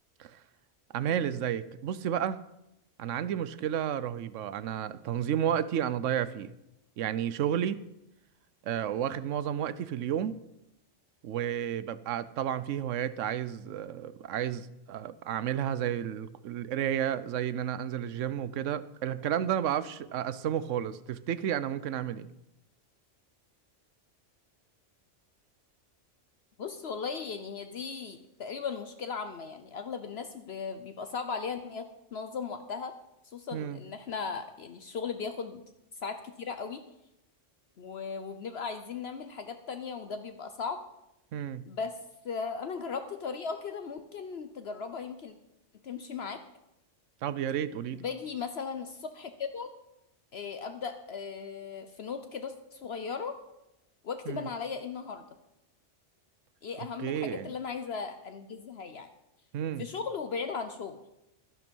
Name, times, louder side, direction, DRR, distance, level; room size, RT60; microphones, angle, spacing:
voice 1, 0.9-2.4 3.0-6.5 7.0-7.8 8.6-10.3 11.2-22.3 33.5-33.8 41.3-41.6 47.2-48.0 54.3-54.5 57.0-57.5 59.5-59.9, right 10 dB, 85° right, 16 dB, 1.0 m, -32 dB
voice 2, 26.6-32.9 33.2-35.6 36.0-36.8 37.8-40.8 41.7-42.0 42.2-45.3 45.7-46.4 47.9-49.7 50.3-53.4 54.0-55.3 56.6-59.1 59.8-61.0, left 5 dB, 60° left, 8 dB, 1.0 m, -37 dB
12.5 x 11.0 x 5.4 m, 0.88 s
omnidirectional pair, 1.3 m